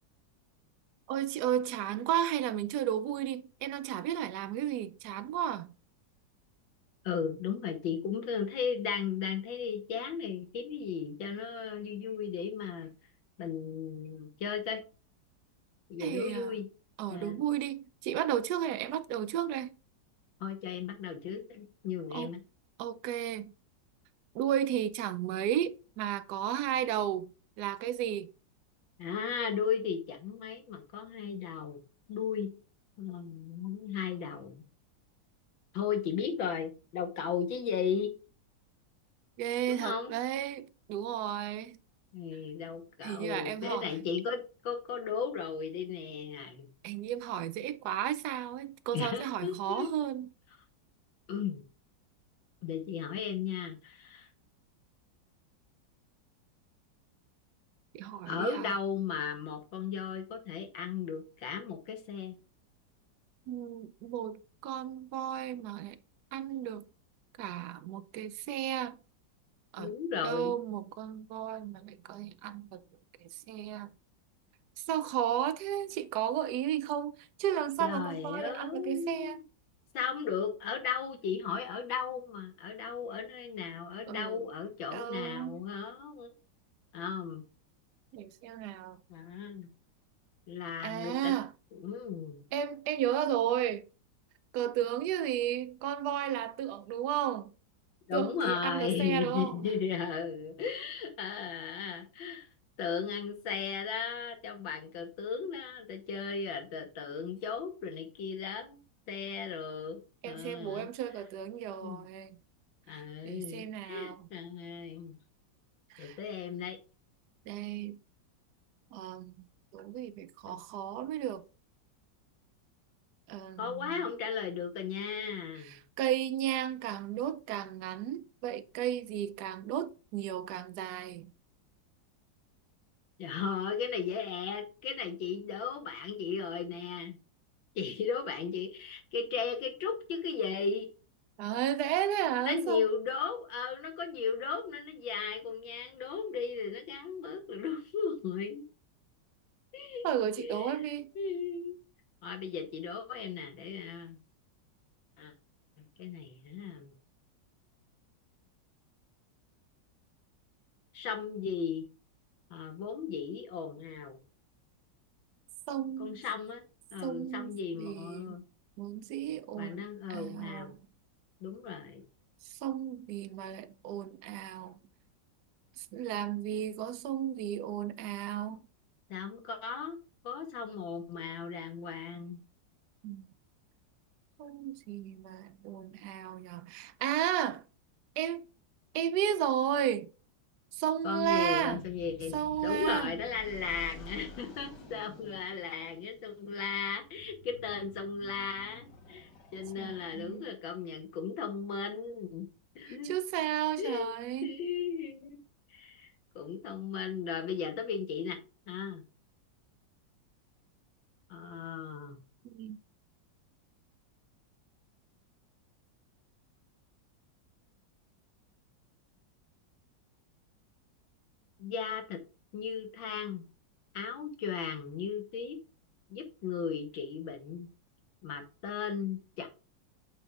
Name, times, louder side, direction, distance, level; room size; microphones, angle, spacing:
voice 1, 1.1-5.7 16.0-16.5 17.0-19.8 22.1-22.3 22.8-23.5 24.3-27.3 27.6-28.3 39.4-41.8 43.0-43.9 46.8-50.3 57.9-58.7 63.5-66.0 66.3-66.8 67.4-69.0 69.7-69.9 70.2-72.8 73.2-73.9 74.8-79.4 84.1-84.4 84.9-85.6 88.1-89.0 90.8-91.5 92.5-93.9 94.5-97.5 98.1-99.6 110.2-112.4 112.9-114.3 115.9-116.2 117.5-118.0 118.9-119.4 119.7-121.4 123.3-124.0 126.0-131.3 141.4-142.8 150.0-151.1 165.7-166.2 167.0-167.5 167.8-168.4 168.8-169.8 170.1-170.7 172.4-174.8 175.8-178.6 183.0-183.3 184.4-187.6 188.2-188.4 188.9-190.1 190.7-191.8 192.3-193.1 199.8-200.5 202.9-204.6 212.5-212.8, right 11 dB, 70° right, 1.0 m, -33 dB
voice 2, 7.0-12.9 13.4-14.8 15.9-16.7 17.1-17.4 20.4-22.4 29.0-31.8 32.1-32.5 33.0-34.6 35.7-38.1 39.7-40.1 42.1-46.7 48.9-49.9 51.3-51.6 52.6-54.3 58.3-62.4 69.8-70.5 77.8-79.4 79.9-86.3 86.9-87.4 89.1-89.7 90.5-91.3 91.7-92.4 98.1-102.5 102.8-108.8 109.1-110.9 111.8-112.1 112.9-115.2 116.0-116.8 120.5-120.6 123.6-125.8 133.2-137.2 137.8-140.9 142.4-148.7 149.7-150.1 150.4-150.8 151.2-151.8 152.2-154.2 155.2-155.3 155.8-156.9 160.9-161.9 162.5-164.2 166.0-166.6 166.9-168.4 169.6-170.7 171.4-172.1 179.1-180.0 180.2-182.4 191.0-192.3 192.6-202.5 202.8-203.1 203.8-204.1 204.4-205.4 205.7-206.1 206.4-208.4 208.7-209.0 211.3-212.2 221.6-222.2 222.5-223.5 223.9-225.6 226.1-227.7 228.2-229.5, left 6 dB, 80° left, 1.9 m, -36 dB
sound 1, 191.2-200.7, left 2 dB, 65° left, 1.8 m, -51 dB
8.9 x 6.1 x 2.4 m
omnidirectional pair, 2.1 m